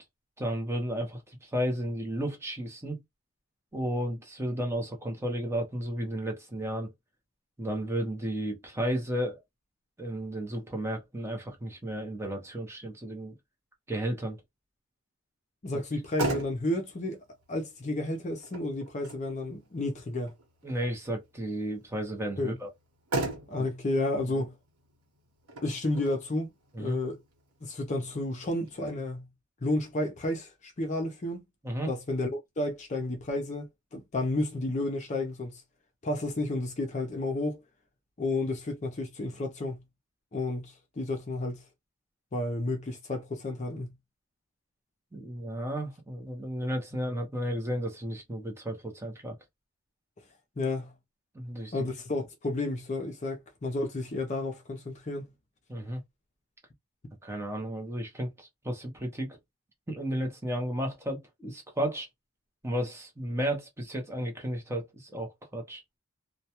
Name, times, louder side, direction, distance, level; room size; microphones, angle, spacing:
voice 1, 0.4-3.0 3.7-6.9 7.6-9.4 10.0-13.3 13.9-14.4 15.7-15.8 20.6-22.7 24.3-24.5 26.7-27.0 31.6-31.9 45.1-49.4 51.3-51.9 55.7-56.0 57.2-59.4 59.9-62.1 62.6-65.8, right 1 dB, 10° right, 0.6 m, -33 dB
voice 2, 15.6-17.2 17.5-20.3 22.4-22.6 23.5-24.5 25.6-26.5 26.8-27.2 27.6-29.3 29.6-31.4 31.9-35.6 36.0-37.6 38.2-39.8 40.3-41.6 42.3-43.9 50.6-50.9 51.7-55.3, left 2 dB, 30° left, 0.4 m, -31 dB
Motor vehicle (road), 15.8-28.7, right 2 dB, 90° right, 1.0 m, -40 dB
2.2 x 2.1 x 2.8 m
head